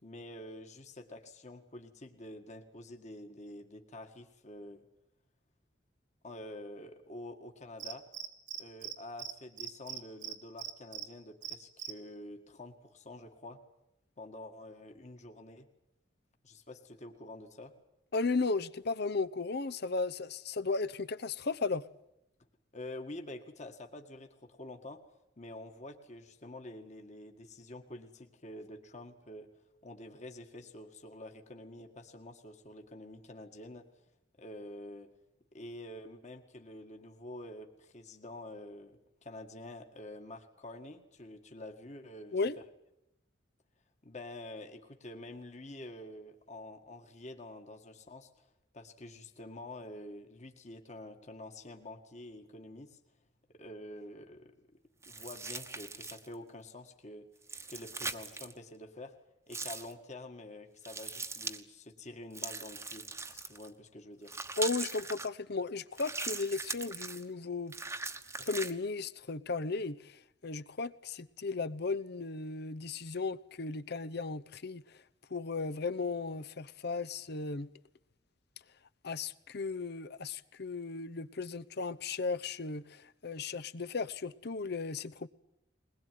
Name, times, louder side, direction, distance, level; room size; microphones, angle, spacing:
voice 1, 0.0-4.8 6.2-8.1 8.6-13.6 14.2-15.7 16.4-17.7 22.7-25.0 25.4-29.5 29.8-33.9 34.4-35.1 35.5-42.6 44.0-53.0 53.5-54.5 55.1-57.3 57.7-59.2 59.5-63.0 63.3-64.4, left 1 dB, 40° left, 1.9 m, -47 dB
Cricket, 7.8-8.9 9.2-9.3 9.6-11.0 11.4-11.9, right 11 dB, 85° right, 2.8 m, -40 dB
voice 2, 18.1-21.8 42.3-42.6 64.6-67.7 68.5-75.0 75.3-77.7 79.0-85.3, left 3 dB, 60° left, 0.8 m, -35 dB
sound 1, 55.0-56.3 57.4-58.5 59.5-59.9 60.9-61.6 62.3-63.7 64.3-65.3 66.0-67.2 67.7-68.7, right 4 dB, 15° right, 1.1 m, -40 dB
21.5 x 20.5 x 9.3 m
head